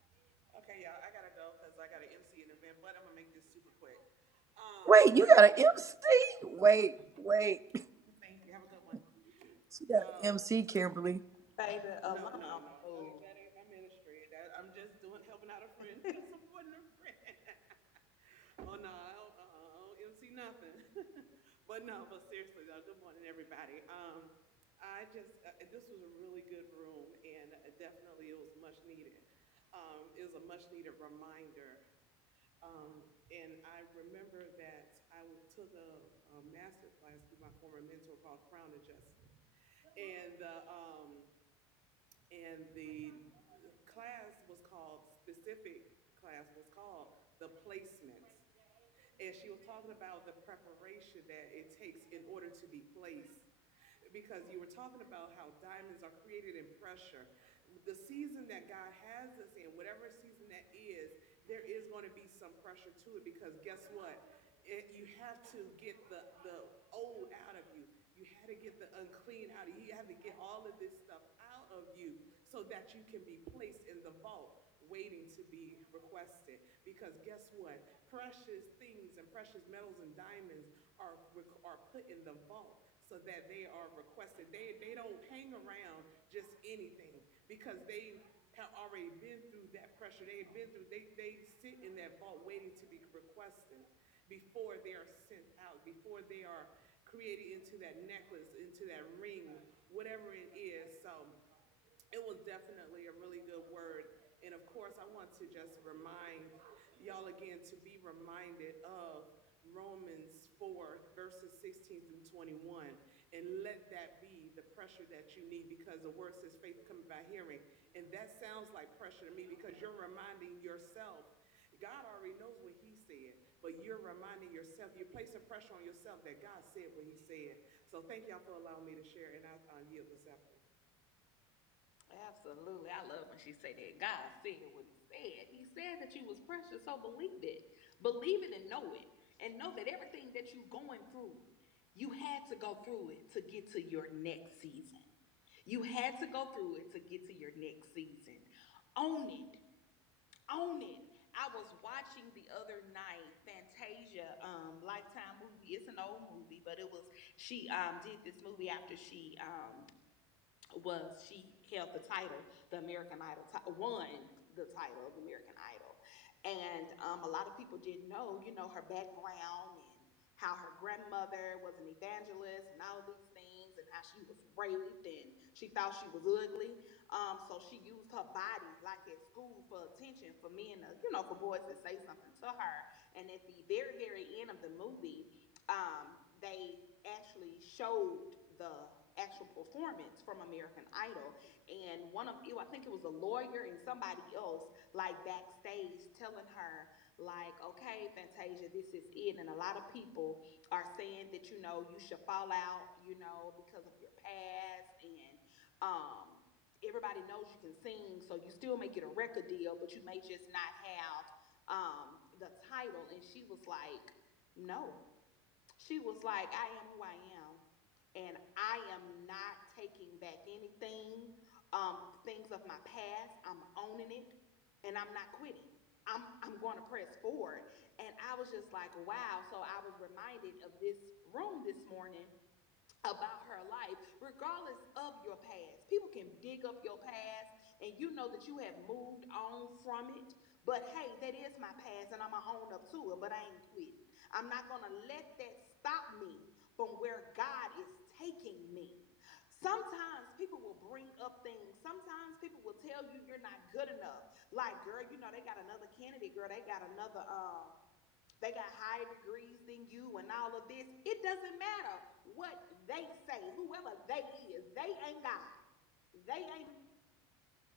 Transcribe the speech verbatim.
Okay, y'all, I gotta go because I gotta M C an event, but I'm gonna make this super quick. Um, wait, you got an M C? Wait, wait. Thank you. Have a good one. She got an M C, Kimberly. Baby, um, no, no, no. Oh. That ain't my ministry. That, I'm just doing helping out a friend, supporting a friend. Oh no, I don't, uh, I don't M C nothing. But no, but seriously though, good morning everybody. Um, I just, uh, this was a really good room, and definitely it was much needed. Um, it was a much needed reminder. Um, and I remember that I took a, a master class through my former mentor called Crown Adjustment. And, uh, um, and the class was called, specific class was called The Placements. And she was talking about the preparation that it takes in order to be placed. Because you were talking about how diamonds are created in pressure. The season that God has us in, whatever season that is, there is going to be some pressure to it, because guess what? It, you have to get the, the old out of you. You had to get the unclean out of you. You have to get all of this stuff out of you so that you can be placed in the vault waiting to be requested. Because guess what? Precious things and precious metals and diamonds are, are put in the vault so that they are requested. They, they don't hang around just anything, because they have already been through that pressure. They've been through, they, they sit in that vault waiting to be requested before they are sent out, before they are created into that necklace, into that ring, whatever it is. So it was definitely a really good word. And of course, I want to just remind y'all again to be reminded of Romans four, verses sixteen through twenty-one, and let that be the pressure that you need, because the word says faith coming by hearing. And that sounds like pressure to me, because you're reminding yourself. God already knows what he said, but you're reminding yourself, you're placing pressure on yourself that God said what he said. So thank y'all for allowing me to share, and I'll, I'll yield this after. Absolutely. I love when she said that. God said what he said. He said that you was precious, so believe it. Believe it and know it. And know that everything that you're going through, you had to go through it to get to your next season. You had to go through it to get to your next season. Own it. Own it. I was watching the other night Fantasia, um, Lifetime movie. It's an old movie, but it was, she um, did this movie after she um, was, she held the title, the American Idol, won the title of American Idol. And um, a lot of people didn't know, you know, her background and how her grandmother was an evangelist and all of these things, and how she was raped and she thought she was ugly. Um, so she used her body like at school for attention, for men, to, you know, for boys to say something to her. And at the very, very end of the movie, um, they actually showed the actual performance from American Idol, and one of you, I think it was a lawyer and somebody else, like backstage telling her, like, okay, Fantasia, this is it. And a lot of people are saying that, you know, you should fall out, you know, because of your past, and um, everybody knows you can sing, so you still may get a record deal, but you may just not have um, the title. And she was like, no. She was like, I am who I am. And I am not taking back anything, um, things of my past. I'm owning it, and I'm not quitting. I'm I'm going to press forward. And I was just like, wow. So I was reminded of this room this morning about her life, regardless of your past. People can dig up your past, and you know that you have moved on from it. But hey, that is my past, and I'm going to own up to it, but I ain't quitting. I'm not going to let that stop me from where God is taking me. Sometimes people will bring up things. Sometimes people will tell you you're not good enough. Like, girl, you know, they got another candidate, girl. They got another, um, they got higher degrees than you and all of this. It doesn't matter what they say, whoever they is, they ain't God. They ain't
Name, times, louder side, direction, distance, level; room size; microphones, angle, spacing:
voice 1, 0.0-6.2 6.6-6.9 7.4-9.6 9.9-10.4 11.0-11.1 12.1-16.2 16.5-17.6 18.2-24.3 24.8-31.9 32.3-41.3 42.3-45.8 46.2-53.4 53.6-67.9 68.1-74.5 74.8-130.6, right 9 dB, 55° right, 3.1 m, -53 dB
voice 2, 4.9-5.7 6.0-6.9 7.2-7.8 9.9-11.2, right 5 dB, 20° right, 0.7 m, -26 dB
voice 3, 11.6-13.2 16.0-16.2 132.1-139.0 139.4-141.4 141.9-145.0 145.5-149.4 150.5-159.9 160.7-170.0 170.4-185.2 185.7-186.8 187.0-188.2 188.5-206.4 206.8-214.0 214.6-215.0 215.8-217.6 218.1-224.2 224.8-225.7 226.1-231.0 231.2-232.3 233.0-245.5 245.8-257.7 258.4-262.0 262.2-265.5 266.1-266.7, left 12 dB, 60° left, 3.1 m, -45 dB
24.0 x 17.0 x 7.1 m
hypercardioid pair, 80°, 14 cm